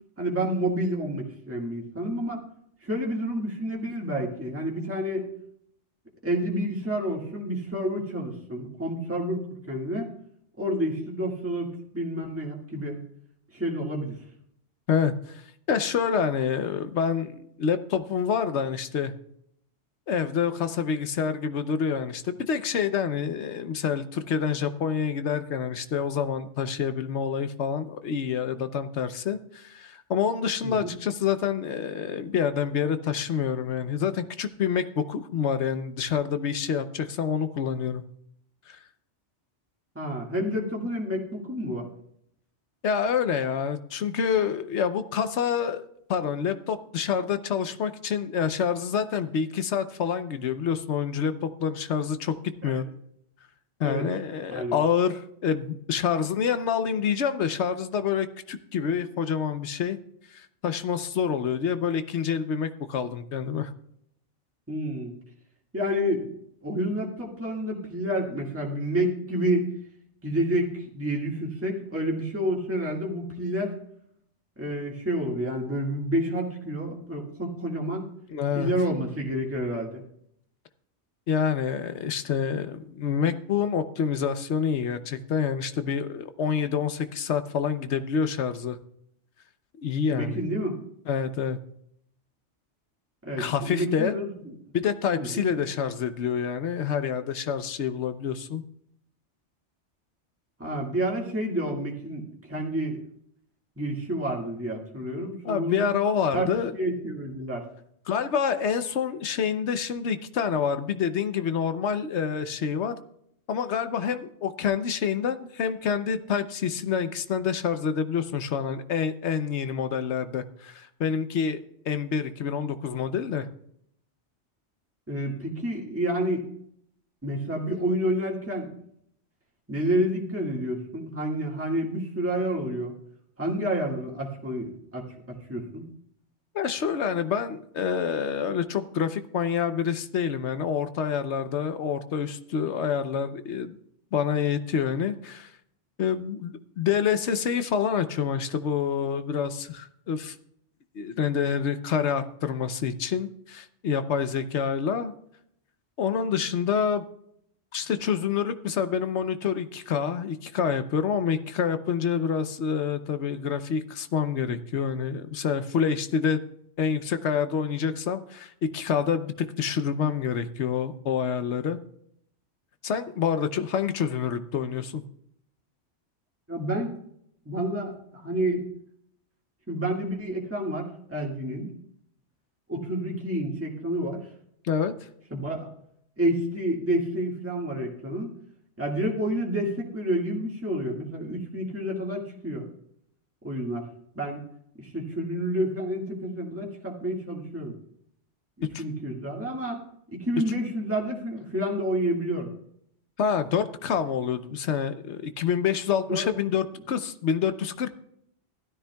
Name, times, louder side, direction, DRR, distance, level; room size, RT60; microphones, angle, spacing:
voice 1, 0.2-2.4 2.8-5.3 6.2-10.1 10.6-13.0 13.5-14.2 30.6-30.9 40.0-41.9 53.8-54.1 54.5-54.8 64.7-65.1 65.7-66.3 66.6-69.7 70.2-73.7 74.6-78.1 78.5-80.0 90.1-90.8 93.2-94.3 95.2-95.5 100.6-103.0 103.8-105.9 106.3-106.5 106.8-107.7 125.1-126.5 127.2-128.8 129.7-132.9 133.4-135.8 176.5-176.9 177.5-178.7 179.7-181.7 182.7-184.2 185.3-185.7 186.2-188.3 188.8-192.7 193.4-193.9 194.2-194.5 194.8-197.7 198.6-199.8 200.1-202.5 206.1-206.3, equal, 10° right, -2 dB, 1.8 m, -29 dB
voice 2, 14.9-15.4 15.7-19.1 20.1-38.0 38.7-38.8 42.8-45.8 46.1-52.9 53.8-60.0 60.3-63.7 78.3-78.7 81.3-88.8 89.8-90.4 91.1-91.6 93.4-94.1 94.7-98.6 105.4-106.7 108.1-112.9 113.5-121.6 121.8-123.5 136.5-143.8 144.1-145.5 146.0-150.4 150.9-155.1 156.0-157.0 157.7-166.4 166.8-171.8 172.8-175.0 184.6-184.9 198.7-198.8 203.2-207.9, left 7 dB, 75° left, 11 dB, 1.1 m, -27 dB
16.0 x 13.0 x 2.3 m, 0.71 s
omnidirectional pair, 1.2 m